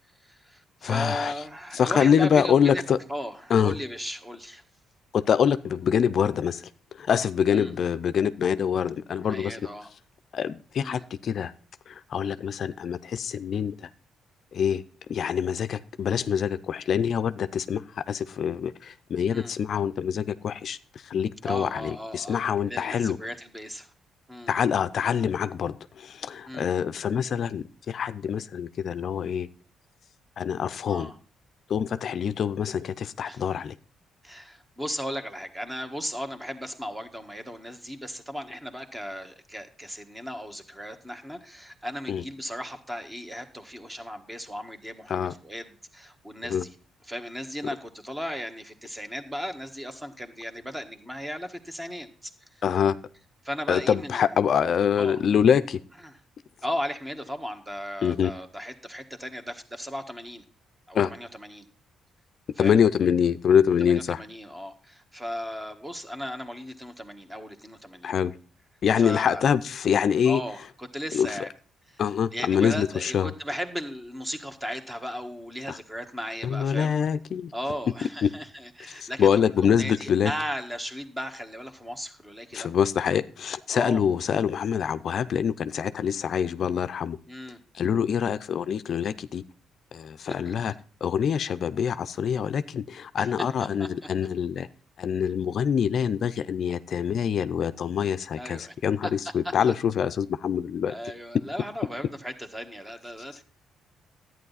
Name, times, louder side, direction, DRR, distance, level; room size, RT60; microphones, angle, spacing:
voice 1, 0.2-2.8 3.1-4.6 7.5-7.7 9.2-9.9 10.8-11.0 19.3-19.5 21.4-23.9 24.3-24.6 26.5-26.7 30.9-31.1 33.2-33.6 34.2-46.7 47.0-52.6 53.4-54.2 55.0-55.2 56.0-56.2 56.6-60.4 60.9-61.7 62.6-62.8 63.9-68.1 68.9-69.5 70.2-71.5 71.9-72.0 72.3-77.0 77.5-79.4 79.8-82.7 83.7-84.1 87.3-87.6 90.2-90.5 93.2-93.5 93.8-93.9 98.4-98.7 99.0-99.1 99.4-99.5 100.9-103.4, equal, 10° right, 8 dB, 1.5 m, -36 dB
voice 2, 0.8-1.3 1.7-3.0 3.5-3.7 5.1-9.6 10.3-11.5 11.9-13.9 14.5-14.8 15.1-23.2 24.5-29.5 30.4-31.1 31.7-33.7 42.1-42.2 45.1-45.3 46.5-46.6 52.6-53.0 53.7-55.8 58.0-58.3 60.9-61.1 62.6-64.2 68.0-68.4 68.8-70.4 71.1-71.3 72.0-73.3 76.4-77.5 78.2-78.3 78.9-80.3 82.5-87.2 87.7-89.4 89.9-90.7 91.0-94.7 95.0-100.9, left 8 dB, 60° left, 12 dB, 0.4 m, -25 dB
11.0 x 9.2 x 4.0 m, 0.41 s
cardioid pair, 90°, 0 cm